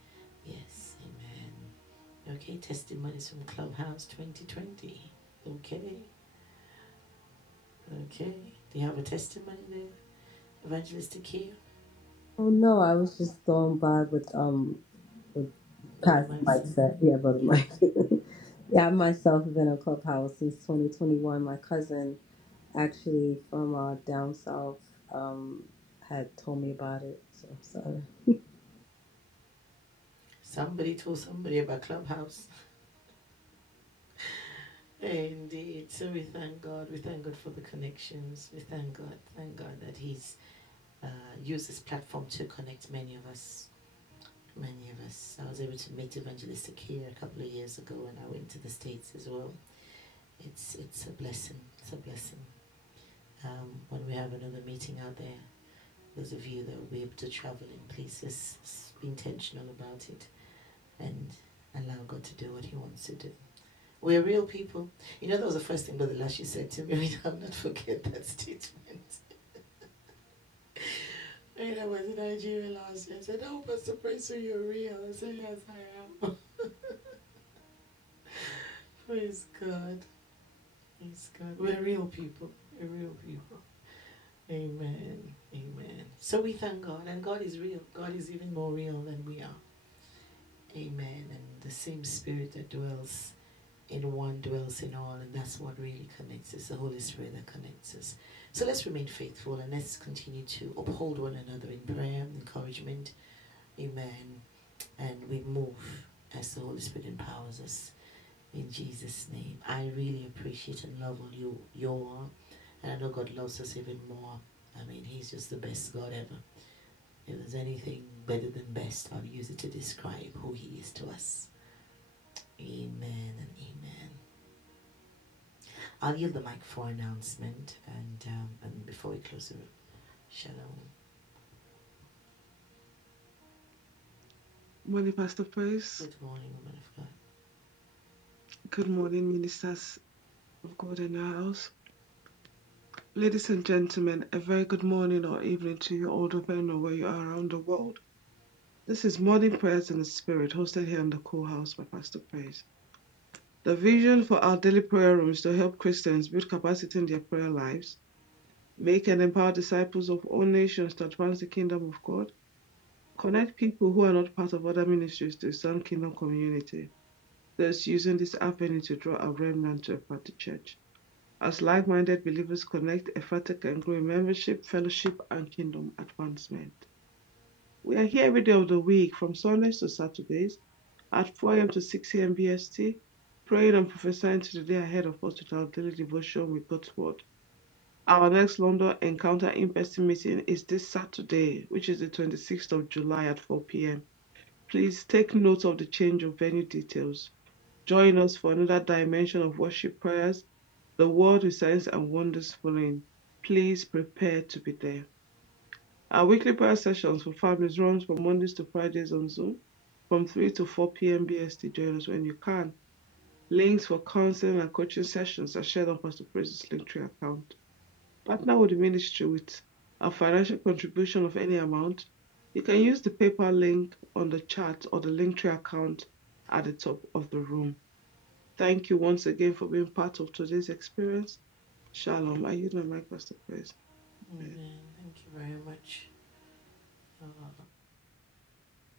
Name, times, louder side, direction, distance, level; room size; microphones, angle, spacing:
voice 1, 0.1-1.7 2.2-5.1 5.4-6.1 6.7-6.9 7.9-11.9 13.0-13.1 16.0-16.7 17.4-17.6 30.4-32.6 34.2-40.6 41.0-43.6 44.6-50.1 50.4-52.5 53.4-55.4 56.1-60.7 61.0-61.3 61.7-63.3 64.0-69.0 70.8-77.1 78.2-80.0 81.0-83.6 83.9-84.1 84.5-89.6 90.7-93.3 93.9-103.0 103.8-104.4 105.0-106.0 106.3-108.2 108.5-112.3 112.6-114.4 114.7-116.6 117.3-121.4 122.6-124.2 125.6-129.6 130.3-130.8 136.0-136.7 137.0-137.1 234.3-236.1 237.2-237.6, left 1 dB, 35° right, 2.6 m, -39 dB
voice 2, 12.4-14.8 15.3-15.5 16.0-22.2 22.7-24.7 25.1-25.6 26.0-27.2 27.5-28.4, left 2 dB, 20° left, 0.4 m, -27 dB
voice 3, 134.8-136.1 138.7-140.0 140.6-141.7 143.2-147.9 148.9-152.6 153.6-157.9 158.8-162.3 163.2-166.9 167.6-170.6 171.4-176.7 177.8-180.5 181.1-183.0 183.5-187.1 188.1-194.0 194.7-197.3 197.9-200.4 201.0-203.0 203.4-205.0 206.1-209.6 210.1-212.7 213.5-217.4 218.3-219.6 220.0-221.9 222.5-223.9 224.2-226.0 226.5-227.7 228.6-231.3 231.9-233.7 234.4-234.6, right 4 dB, 55° right, 0.5 m, -27 dB
4.6 x 2.7 x 3.7 m
head